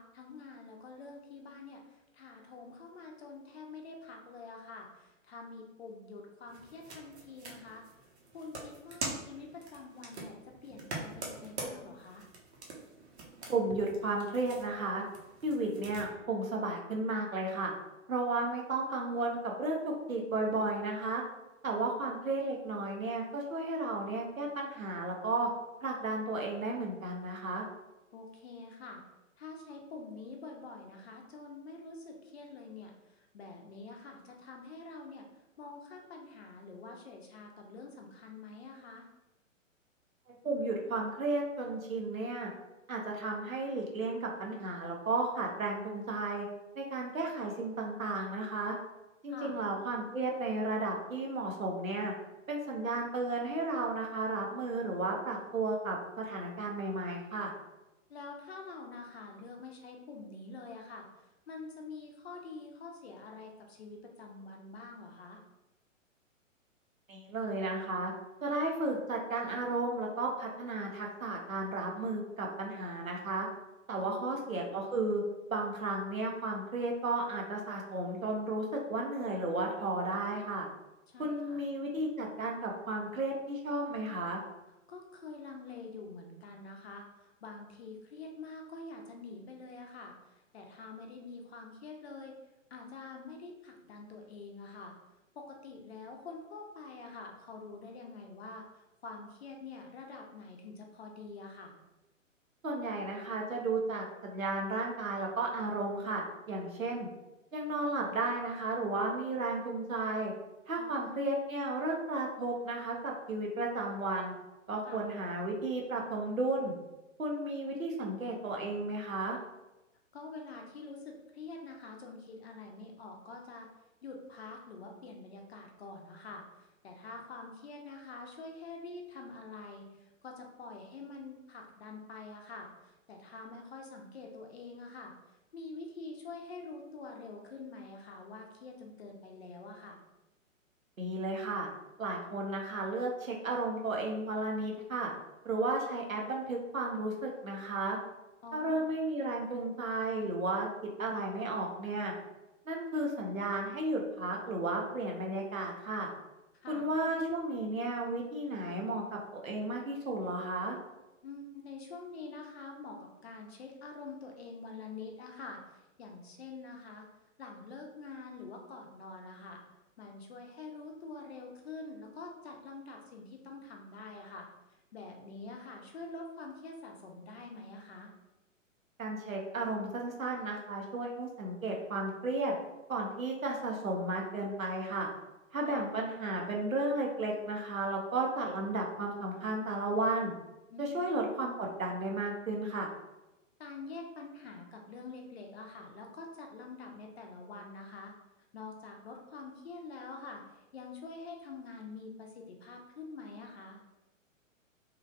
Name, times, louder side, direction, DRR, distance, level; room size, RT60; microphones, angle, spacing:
voice 1, 0.0-7.8 8.3-12.3 21.8-22.2 28.1-29.0 29.4-35.3 35.6-39.1 49.3-49.6 58.1-61.1 61.5-65.4 74.0-74.4 81.1-81.6 84.9-92.3 92.7-94.9 95.4-101.8 110.8-111.2 114.8-115.1 120.1-123.7 124.0-135.1 135.5-140.0 148.4-148.9 156.6-156.8 161.2-167.0 167.4-169.6 170.0-174.5 174.9-178.1 185.6-185.9 190.7-191.0 193.6-198.1 198.5-203.8, left 3 dB, 50° left, 2 dB, 0.6 m, -46 dB
sound 1, 6.5-16.1, right 2 dB, 55° right, 0.8 m, -45 dB
voice 2, 13.5-15.0 15.4-17.7 18.1-21.2 21.6-25.5 25.8-27.6 40.3-42.5 42.9-46.5 46.8-48.7 49.2-52.1 52.5-57.5 67.1-68.1 68.4-73.5 73.9-75.2 75.5-80.7 81.2-84.4 102.6-107.1 107.5-110.3 110.7-114.3 114.7-116.7 117.2-119.4 141.0-141.7 142.0-145.1 145.4-148.0 148.5-150.7 151.0-152.1 152.7-156.1 156.7-160.8 179.0-182.5 182.9-185.1 185.5-190.3 190.8-192.9, right 2 dB, 90° right, 0 dB, 0.8 m, -34 dB
3.0 x 2.4 x 2.4 m, 1.0 s
figure-of-eight pair, 125°, 39 cm